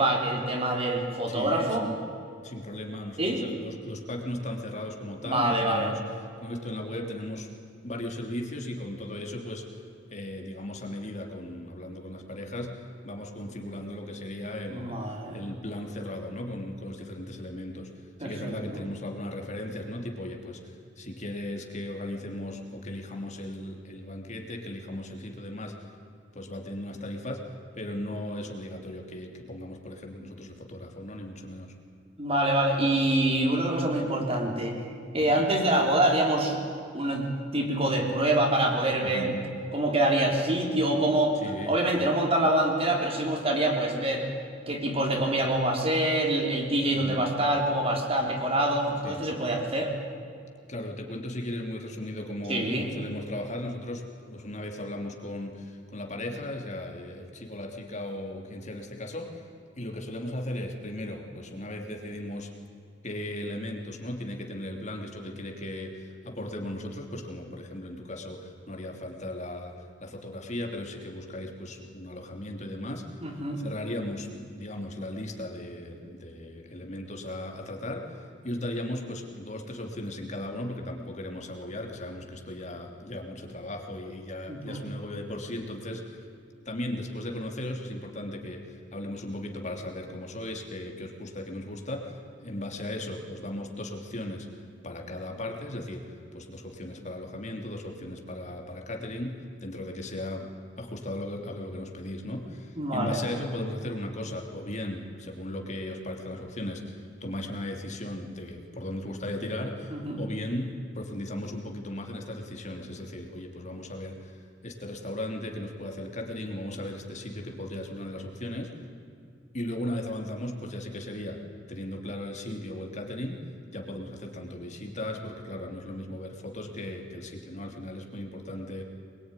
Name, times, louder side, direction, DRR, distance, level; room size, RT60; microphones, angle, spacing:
voice 1, 0.0-1.9 3.2-3.4 5.2-5.9 14.7-15.4 18.2-18.5 32.2-34.8 35.1-36.6 36.9-37.3 37.5-39.3 39.7-41.4 41.7-44.3 44.7-49.9 52.5-52.9 73.2-73.6 84.5-84.8 102.8-103.2 109.9-110.2, right 1 dB, 30° right, 1 dB, 3.9 m, -25 dB
voice 2, 1.3-1.9 2.4-6.0 6.4-7.5 7.8-9.8 10.1-25.9 26.3-31.7 35.1-35.4 39.0-39.5 41.3-41.7 46.9-47.3 49.0-49.3 50.7-59.5 59.7-62.5 63.0-73.3 73.6-86.2 86.6-100.5 100.8-118.7 119.5-123.4 123.7-128.8, left 1 dB, 40° left, 2 dB, 3.1 m, -37 dB
24.0 x 22.0 x 10.0 m, 2.5 s
head